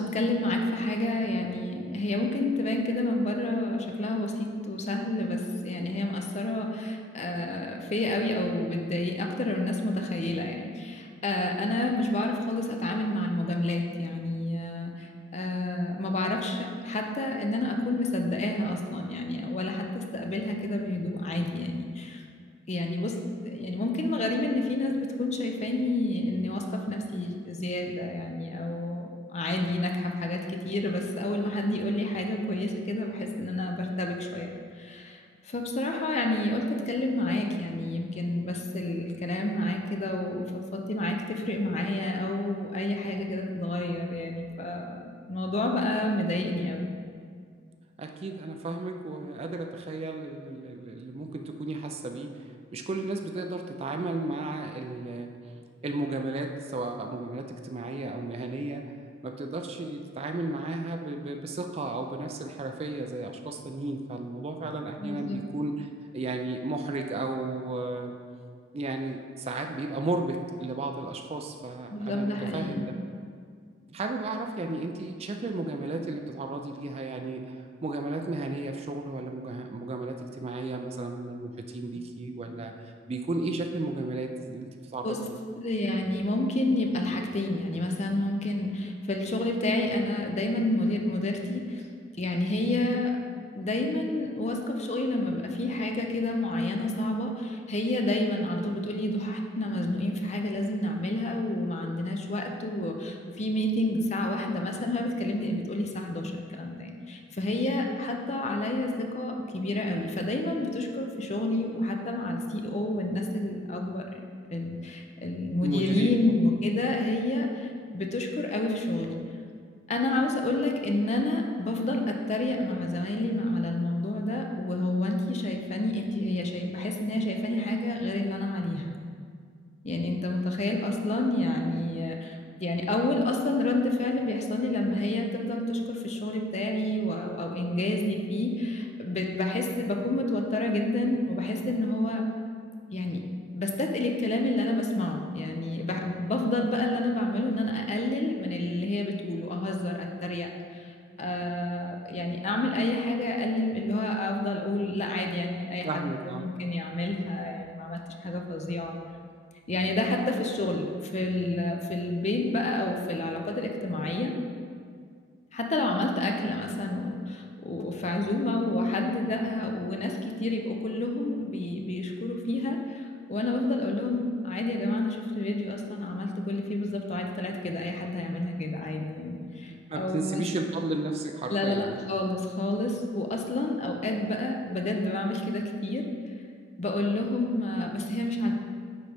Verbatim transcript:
هاتكلم معاك في حاجة يعني هي ممكن تبان كده من برّه شكلها بسيط وسهل، بس يعني هي مأثّرة آآ فيّا أوي أو بتضايقني أكتر من الناس متخيّلة يعني. آآ أنا مش باعرف خالص أتعامل مع المجاملات، يعني آآ ما باعرفش حتى إن أنا أكون مصدّقاها أصلًا يعني ولا حتى أستقبلها كده بهدوء عادي يعني. يعني بُص، يعني ممكن الغريب إن في ناس بتكون شايفاني إني واثقة في نفسي زيادة يعني أو عادي ناجحة في حاجات كتير، بس أول ما حد يقول لي حاجة كويسة كده باحس إن أنا بارتبك شوية. فبصراحة يعني قُلت أتكلم معاك يعني يمكن بس الكلام معاك كده وفضفضتي معاك تفرق معايا أو أي حاجة كده تتغيّر يعني، فالموضوع بقى مضايقني أوي. أكيد أنا فاهمِك وقادر أتخيّل ال ال اللي ممكن تكوني حاسة بيه، مش كل الناس بتقدر تتعامل مع ال المجاملات سواء مجاملات اجتماعية أو مهنية، ما بتقدرش تتعامل معاها ب ب بثقة أو بنفس الحرفية زي أشخاص تانيين، فالموضوع فعلًا أحيانًا بالضبط. بيكون يعني مُحرِج أو يعني ساعات بيبقى مُربِك لبعض الأشخاص، بالضبط، فأنا ده متفهّم حقيقي. ده. حابب أعرف يعني أنتِ شكل المجاملات اللي بتتعرّضي ليها يعني مجاملات مهنية في شغل والّا مجا مجاملات اجتماعية مثلًا من المحيطين بيكِ والّا بيكون إيه شكل المجاملات اللي أنتِ بتتعرّضي ليها؟ بُص، يعني ممكن يبقى الحاجتين، يعني مثلًا ممكن في الشغل بتاعي أنا دايمًا مدير مديرتي يعني هي دايمًا واثقة في شغلي لمّا بيبقى في حاجة كده معيّنة صعبة، هي دايمًا على طول بتقول لي: "ضحى إحنا مزنوقين في حاجة لازم نعملها وما عندناش وقت و وفي meeting الساعة واحدة مثلًا." وهي بتكلمني بتقول لي الساعة حداشر الكلام ده يعني، فهي حاطة عليَّ ثقة كبيرة أوي، فدايمًا بتشكر في شغلي وحتى مع الCEO والناس الأكبر ال المديرين. المديرين وكده، هي بتشكر أوي في شغلي. أنا عاوزة أقول لك إن أنا بافضل أتريق مع زمايلي م على الموضوع ده، وهو أنتِ شايفاني أنتِ هي شايف باحس إن هي شايفاني حاجة غير اللي أنا عليها. يعني أنت متخيّل أصلًا يعني يعني أول أصلًا رَد فعل بيحصل لي لمّا هي تفضل تشكر في الشغل بتاعي و أو إنجازي فيه، بت باحس باكون متوترة جدًا، وباحس إن هو يعني باستتقل الكلام اللي أنا باسمعه، يعني باح بافضل بقى اللي أنا باعمله إن أنا أقلل من اللي هي بتقوله، أهزر، أتريق، آآ، يعني أعمل أي حاجة أقلل اللي هو أفضل أقول لأ عادي يعني أي حد فاهمِك آه. ممكن يعملها، يعني ما عملتش حاجة فظيعة. يعني ده حتى في الشغل، في ال في البيت بقى أو في العلاقات الاجتماعية حتى لو عملت أكلة مثلًا و وفي عزومة وحد داقها وناس كتير يبقوا كلّهم بي بيشكروا فيها، وأنا بافضل أقول لهم: "عادي يا جماعة أنا شُفت فيديو أصلًا عملت كل اللي فيه بالضبط وعادي طلعت كده، أي حد هيعملها كده عادي يعني." ما أو بتنسبيش الفضل لنفسِك لا، لا، حرفيًا لأ يعني. خالص، خالص، وأصلًا أوقات بقى بجد باعمل كده كتير، باقول لهم: "بس هي مش عاجباكِ."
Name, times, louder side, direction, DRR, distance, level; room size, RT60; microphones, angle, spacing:
voice 1, 0.0-22.2 22.7-34.5 34.8-46.9 65.0-65.4 71.9-72.9 85.0-85.2 85.6-91.8 92.2-93.1 93.5-114.0 114.5-119.2 119.9-129.0 129.8-142.2 142.9-143.2 143.5-159.0 159.7-164.3 165.5-180.4 181.5-186.1 186.8-188.5, left 1 dB, 35° left, 3 dB, 0.6 m, -29 dB
voice 2, 48.0-52.3 52.7-55.3 55.8-58.8 59.2-68.1 68.7-72.8 73.9-77.6 77.8-82.7 83.1-85.4 115.6-116.2 155.8-156.4 179.9-182.0, right 2 dB, 35° right, 5 dB, 0.3 m, -34 dB
9.4 x 3.8 x 3.4 m, 2.1 s
head